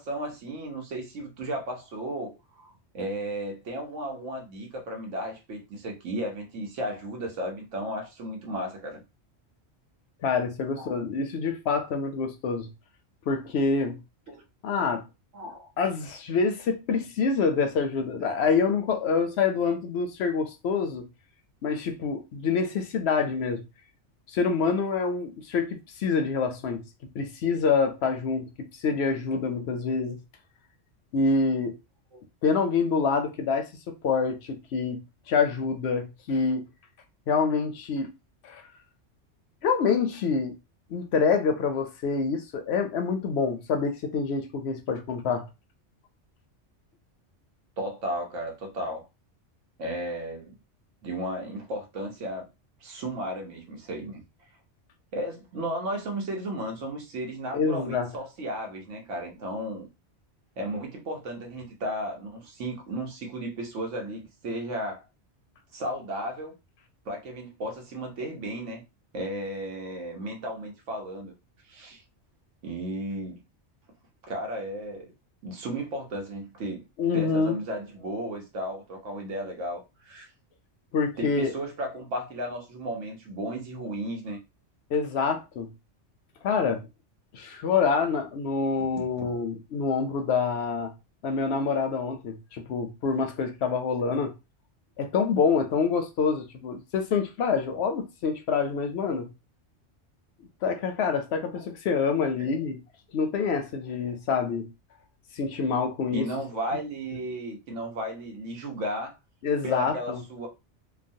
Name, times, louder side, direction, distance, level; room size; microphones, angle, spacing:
voice 1, 0.0-9.0 10.8-11.0 13.8-13.9 14.3-14.4 15.3-15.7 32.1-32.2 47.8-49.0 49.8-50.6 51.0-52.5 52.8-54.2 55.1-59.9 60.6-65.0 65.7-66.5 67.0-68.8 69.1-71.3 71.7-72.0 72.6-73.4 74.2-75.1 75.4-76.8 77.1-80.3 81.2-84.4 89.0-89.4 101.5-101.6 102.4-102.6 106.1-109.1 109.6-110.5, right 1 dB, 85° right, 1.2 m, -34 dB
voice 2, 10.2-12.7 13.3-14.0 14.6-15.0 15.8-21.0 21.6-23.6 24.3-26.9 27.1-28.5 28.8-30.2 31.1-31.8 32.4-35.0 35.3-36.7 37.3-38.1 38.4-38.6 39.6-40.5 40.9-45.5 57.5-58.1 77.0-77.6 80.9-81.5 84.9-85.7 86.4-86.8 87.3-90.9 91.2-94.3 95.0-99.3 100.6-102.8 103.1-104.7 105.3-106.3 109.4-110.2, left 5 dB, 70° left, 0.8 m, -26 dB
3.0 x 2.2 x 2.6 m
omnidirectional pair, 1.2 m